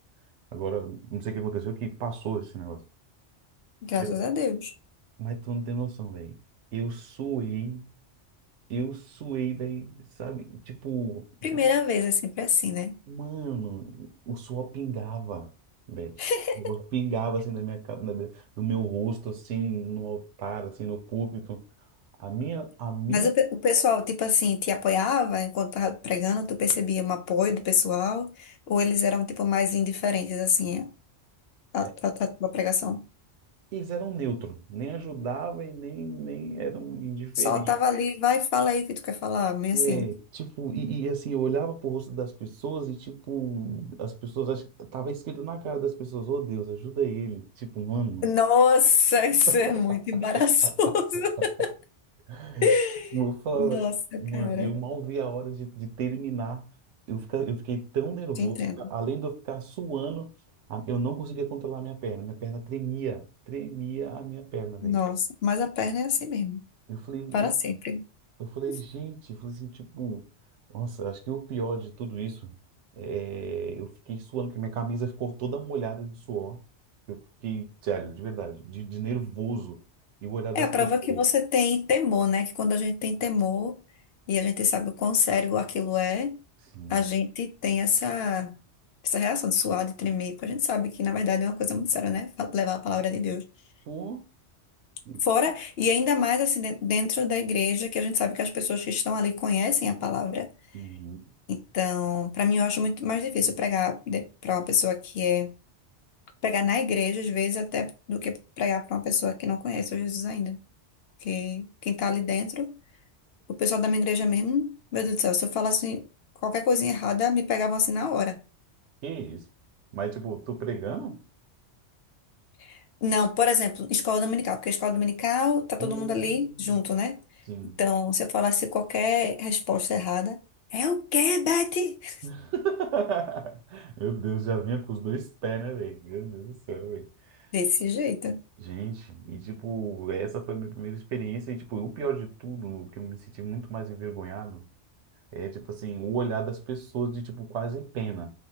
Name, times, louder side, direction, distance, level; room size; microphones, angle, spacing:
voice 1, 0.5-2.8 4.0-4.1 5.2-6.4 6.7-7.9 8.7-11.3 11.5-11.6 13.1-15.5 15.9-16.3 16.6-21.6 22.2-23.3 31.8-31.9 33.7-37.7 39.7-48.3 49.5-49.8 50.1-50.3 50.6-50.7 51.4-51.5 52.3-52.7 53.1-53.9 54.2-56.7 57.1-60.3 60.7-65.0 66.9-67.5 68.4-70.3 70.7-72.6 72.9-76.6 77.1-79.8 80.2-81.2 86.7-87.1 93.9-94.2 95.1-95.3 100.7-101.3 119.0-119.4 119.9-121.2 125.8-126.8 127.5-127.8 132.2-137.4 138.6-144.6 145.3-148.3, right 6 dB, 85° right, 1.0 m, -33 dB
voice 2, 3.8-4.7 11.4-13.0 16.2-16.6 23.1-30.9 31.7-33.0 37.4-40.0 48.2-51.7 52.6-53.2 53.6-54.7 58.4-58.8 64.8-66.6 67.3-68.0 80.5-83.7 84.3-86.4 86.9-88.5 89.0-93.4 95.2-100.5 101.5-105.5 106.4-110.6 111.2-112.7 113.6-116.0 116.4-118.4 122.6-127.2 127.8-130.4 130.7-132.2 137.5-138.4, left 6 dB, 65° left, 0.7 m, -26 dB
3.5 x 2.5 x 2.7 m
omnidirectional pair, 1.2 m